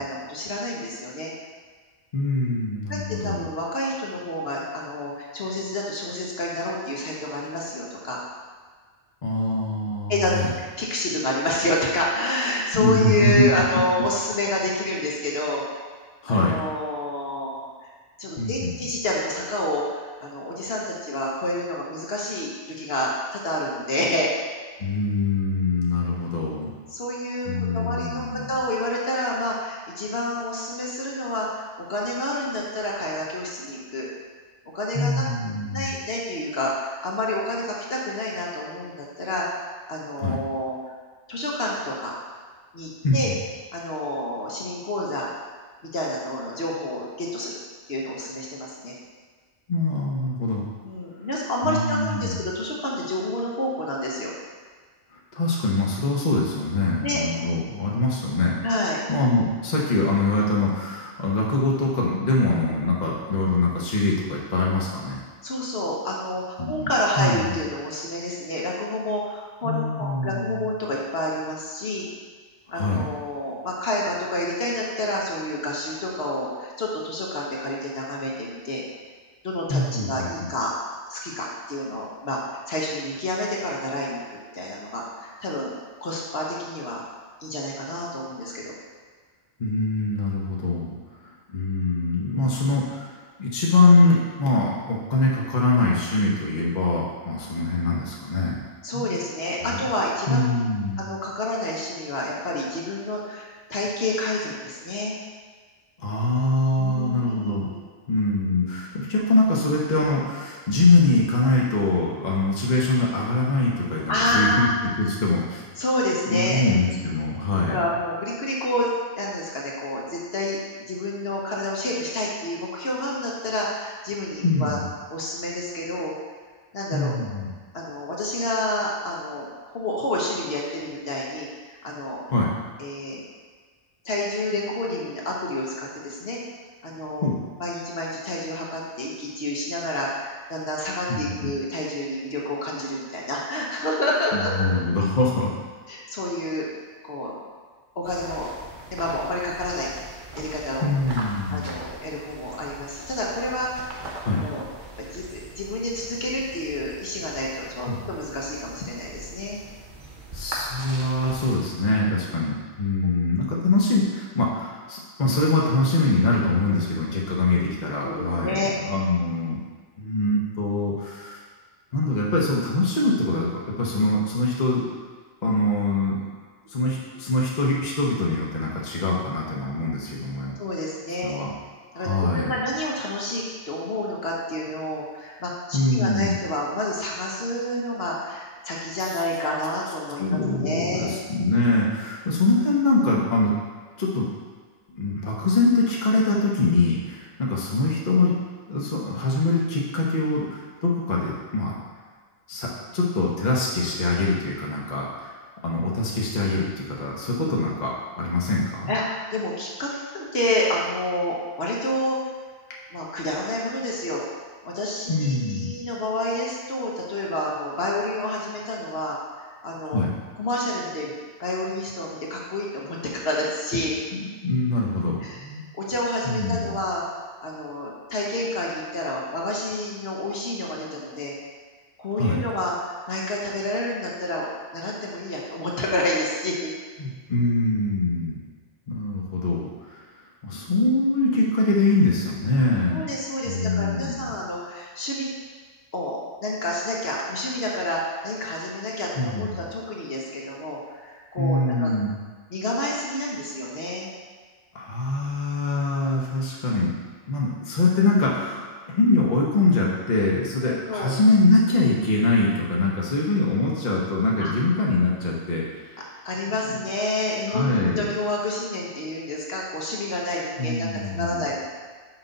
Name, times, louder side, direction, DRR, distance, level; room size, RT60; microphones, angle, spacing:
voice 1, 0.0-1.3 2.9-8.2 10.1-10.3 10.8-15.6 16.3-17.9 18.2-24.3 25.5-25.7 26.9-34.1 34.7-35.2 35.7-39.4 39.9-40.8 41.3-42.2 42.7-43.3 43.7-45.3 45.8-47.6 47.9-49.0 50.8-54.3 57.0-57.2 58.6-59.0 65.4-72.1 72.7-78.8 79.4-80.7 81.1-82.4 82.7-84.2 84.5-85.7 86.0-87.0 87.4-88.7 98.8-100.5 101.0-105.2 106.8-107.8 114.1-114.7 115.8-116.6 117.7-118.9 119.2-120.6 120.9-124.8 125.1-126.1 126.7-127.1 127.7-132.2 132.8-133.2 134.0-136.4 136.8-137.3 137.6-144.7 145.9-146.7 147.0-147.4 148.0-148.5 148.9-149.9 150.4-150.9 151.5-153.9 154.4-154.7 155.0-159.6 163.0-163.1 168.0-168.7 180.6-181.4 181.9-191.2 208.9-212.2 212.9-214.2 214.6-220.0 220.4-221.1 221.4-223.0 223.2-224.0 225.2-225.4 225.8-227.0 227.4-231.3 232.0-236.7 242.9-245.3 245.9-251.9 252.5-254.1 260.6-261.2 264.4-264.5 266.2-271.6, left 1 dB, 60° left, -3 dB, 1.2 m, -28 dB
voice 2, 2.1-3.4 9.2-10.5 12.7-13.5 16.2-16.6 18.4-18.9 24.8-26.7 27.5-28.5 34.9-35.9 40.2-40.4 43.0-43.3 49.7-50.6 51.6-52.4 55.1-58.6 59.1-65.2 66.6-66.9 67.2-67.5 69.6-70.7 72.7-73.1 79.7-80.3 89.6-91.0 91.2-98.6 98.9-99.1 100.3-101.0 106.0-107.7 108.1-114.7 115.0-115.6 116.3-117.9 124.4-124.9 126.9-127.5 132.3-132.5 137.2-137.4 141.1-141.5 144.3-145.5 150.8-151.7 154.2-154.4 157.8-158.0 160.3-169.6 170.0-171.4 171.9-173.5 173.8-174.9 175.4-176.3 176.6-180.5 181.2-181.5 181.9-182.6 185.7-186.3 190.2-193.5 194.0-194.3 194.9-198.3 198.7-201.8 202.5-205.4 205.6-209.0 215.1-215.7 219.9-220.1 224.1-225.6 226.2-226.8 232.2-232.4 237.0-238.4 238.9-240.0 240.4-243.0 243.4-244.3 249.1-249.6 251.4-252.2 254.7-257.0 257.3-258.6 259.0-266.0 266.7-266.8 267.5-268.1 270.6-271.4, left 2 dB, 40° left, -3 dB, 1.0 m, -23 dB
sound 1, 148.0-161.6, right 2 dB, 45° right, 1.0 m, -40 dB
5.9 x 5.1 x 4.0 m, 1.5 s
omnidirectional pair, 1.2 m